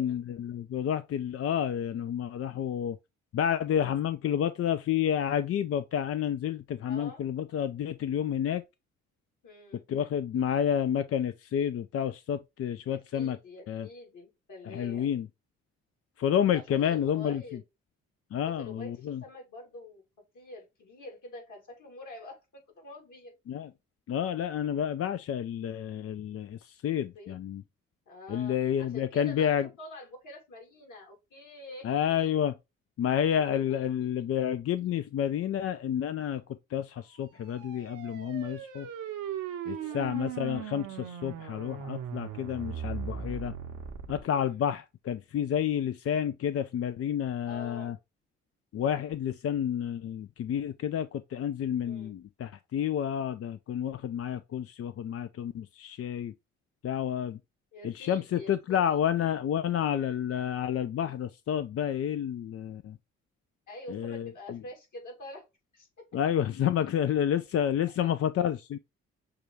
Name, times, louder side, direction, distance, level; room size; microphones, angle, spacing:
voice 1, 0.0-3.0 3.3-8.6 9.9-13.4 13.7-13.9 14.7-15.3 16.2-17.6 18.3-19.2 23.5-23.7 24.1-27.6 28.3-29.7 31.8-32.5 33.0-36.4 36.7-38.9 39.7-43.5 44.1-48.0 48.7-56.3 56.8-57.4 57.8-63.0 63.9-64.6 66.1-68.8, left 9 dB, 45° left, 0.4 m, -30 dB
voice 2, 6.9-7.3 9.4-9.8 12.8-15.2 16.5-17.6 18.4-20.0 20.3-23.3 27.1-27.4 28.1-31.9 33.3-33.8 39.7-40.1 44.3-44.6 47.5-47.9 51.8-52.1 57.7-58.9 63.7-65.5 65.7-66.2 68.0-68.1, left 2 dB, 65° left, 2.5 m, -46 dB
sound 1, 37.3-44.2, right 8 dB, 70° right, 0.9 m, -38 dB
6.6 x 2.2 x 3.1 m
hypercardioid pair, 45°, 33 cm